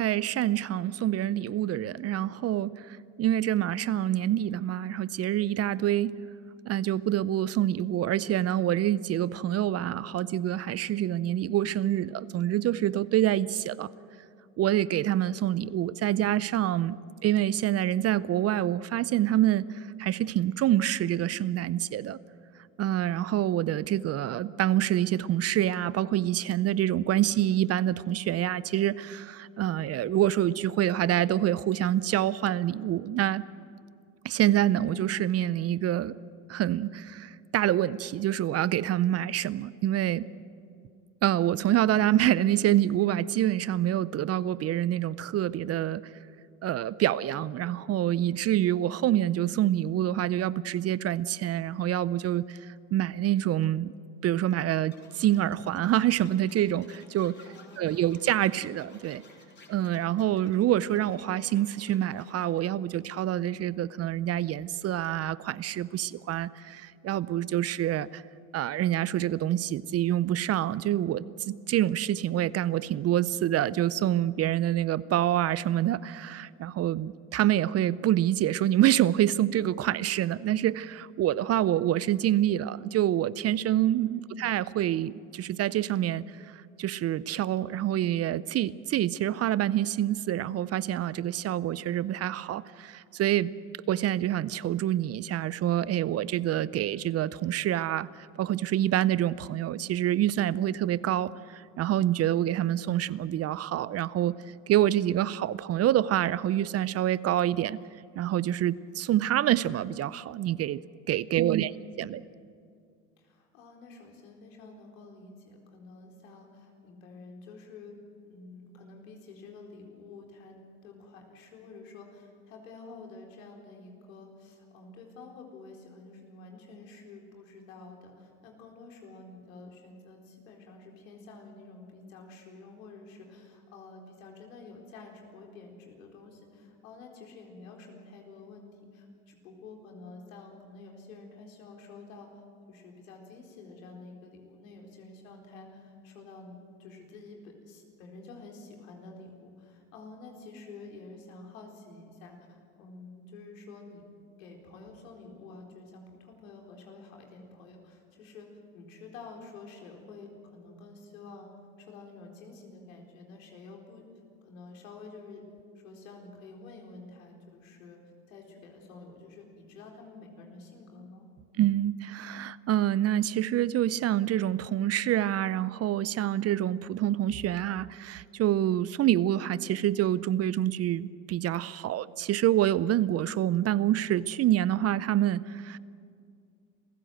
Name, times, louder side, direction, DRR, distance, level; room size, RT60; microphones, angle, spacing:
voice 1, 0.0-6.1 6.7-13.9 14.6-22.2 22.8-33.4 34.2-36.1 36.5-40.3 41.2-46.0 46.6-53.9 54.2-57.4 57.8-59.2 59.7-68.2 68.5-93.5 93.9-104.4 104.7-107.8 108.2-110.8 111.1-111.7 112.0-112.2 171.6-185.8, right 12 dB, 40° right, 19 dB, 0.6 m, -26 dB
sound 1, 54.9-62.6, left 3 dB, 30° left, 4.1 m, -55 dB
voice 2, 57.5-58.2 84.1-84.5 111.4-112.0 113.2-118.0 118.3-120.6 120.8-154.0 154.4-161.5 161.8-164.0 164.4-165.4 165.8-168.0 168.3-171.3, left 3 dB, 85° left, 1 dB, 4.2 m, -49 dB
27.5 x 15.5 x 7.9 m, 2.3 s
hypercardioid pair, 85°, 39 cm